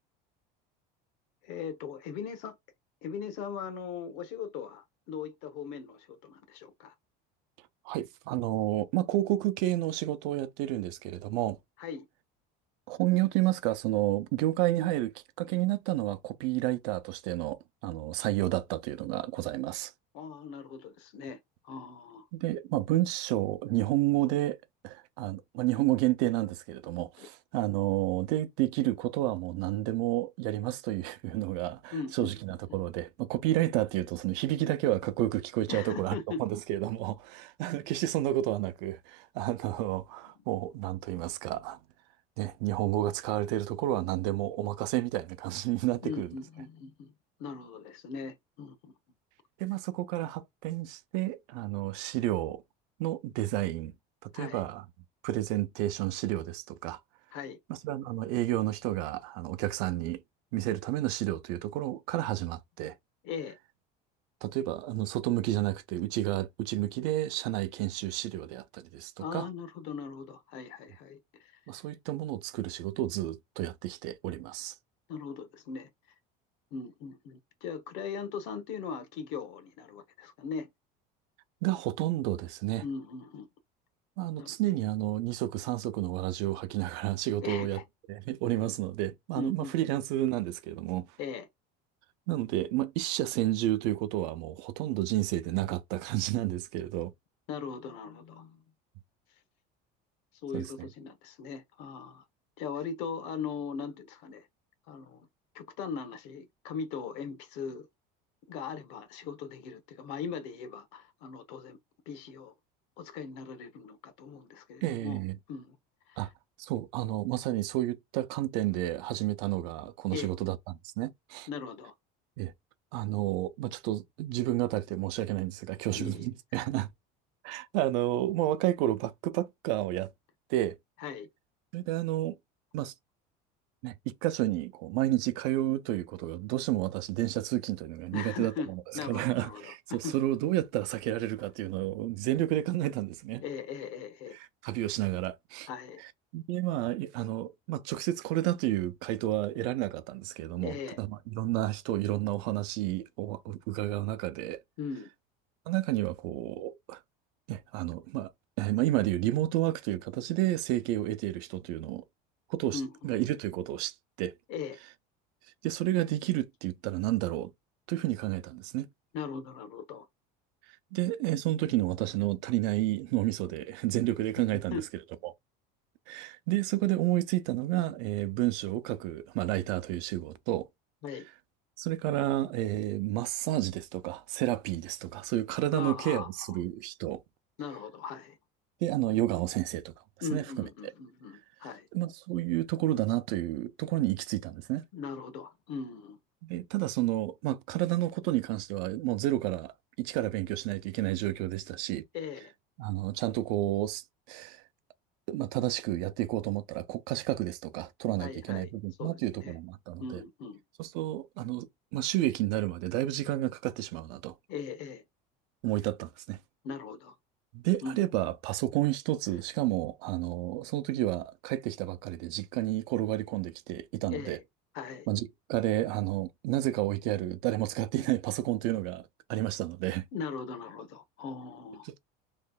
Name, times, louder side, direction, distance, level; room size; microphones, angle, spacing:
voice 1, 1.4-2.6 3.0-6.9 11.8-12.1 20.1-21.4 21.6-22.3 27.2-27.3 31.9-32.3 32.7-32.8 35.7-36.4 46.0-47.1 47.4-48.9 54.3-54.7 57.3-57.6 63.2-63.6 69.2-71.6 75.1-75.9 76.7-80.7 82.8-83.5 84.4-84.5 87.4-87.8 89.4-89.7 91.2-91.5 97.5-98.6 100.4-102.2 102.6-104.5 104.9-105.3 105.5-107.9 108.5-111.8 112.1-112.5 113.0-115.2 115.5-115.8 116.1-116.3 120.1-120.3 121.5-121.9 125.9-126.3 131.0-131.3 138.1-140.2 143.4-144.4 145.7-146.0 150.6-151.0 154.8-155.1 162.7-163.1 164.5-164.8 169.1-170.1 174.5-174.8 181.0-181.3 185.7-186.6 187.6-188.4 190.2-191.9 194.9-196.2 202.1-202.5 208.2-208.7 209.0-209.5 210.0-210.6 214.5-215.0 216.6-217.1 217.8-218.0 224.1-224.4 224.7-225.1 230.1-231.9, left 6 dB, 60° left, 1.0 m, -39 dB
voice 2, 7.8-11.6 12.9-19.9 22.3-24.6 24.8-41.8 42.4-46.3 49.6-52.6 53.0-53.9 54.2-54.8 55.2-57.0 57.8-60.2 60.5-62.9 64.4-69.5 71.7-74.7 81.6-82.8 84.2-87.8 88.1-91.1 92.3-97.1 100.5-100.9 114.8-115.4 116.2-116.3 116.6-121.5 122.4-122.5 122.9-126.9 127.4-130.1 130.5-130.8 131.7-132.4 132.7-132.9 133.8-138.8 139.1-143.4 144.6-145.7 146.3-154.6 155.7-157.0 157.5-158.3 158.6-162.0 162.5-164.3 165.6-167.5 167.9-168.9 170.9-174.8 175.2-175.3 176.1-180.7 181.8-187.2 188.8-189.9 190.3-190.7 191.9-194.8 196.4-202.0 202.8-204.6 205.3-210.2 210.8-211.7 211.9-214.3 215.6-216.4 217.5-224.4 225.1-230.1 231.8-232.0, right 15 dB, 80° right, 0.6 m, -31 dB
3.9 x 3.2 x 2.4 m
cardioid pair, 170°, 21 cm